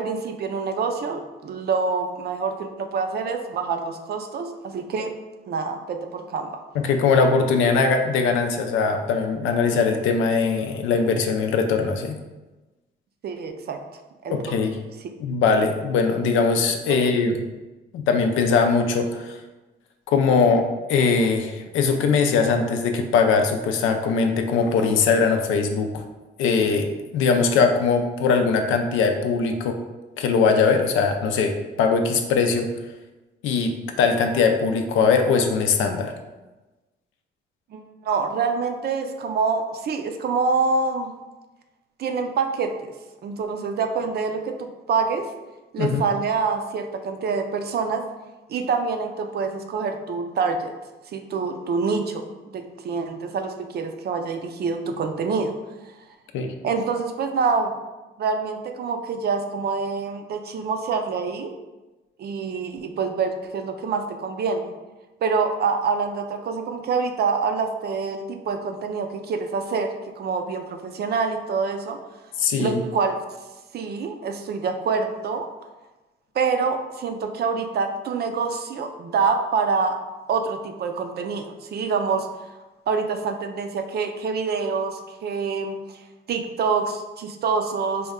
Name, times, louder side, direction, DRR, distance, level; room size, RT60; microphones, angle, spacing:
voice 1, 0.0-5.1 5.5-6.6 13.2-13.8 14.2-14.6 37.7-41.1 42.0-42.9 43.2-45.3 45.7-48.1 48.5-50.7 51.1-55.5 55.8-55.9 56.6-57.7 58.2-61.5 62.2-64.7 65.2-72.0 72.6-73.2 73.7-75.5 76.3-80.0 80.3-82.3 82.9-85.8 86.3-88.1, right 5 dB, 55° right, 6 dB, 0.5 m, -26 dB
voice 2, 6.7-12.2 14.3-14.8 15.2-17.4 17.9-19.4 20.1-26.0 26.4-29.8 30.2-32.7 33.4-36.1 45.8-46.1 56.3-56.5 72.4-72.8, left 5 dB, 85° left, 5 dB, 0.5 m, -21 dB
4.1 x 2.2 x 3.5 m, 1.1 s
cardioid pair, 90°, 20 cm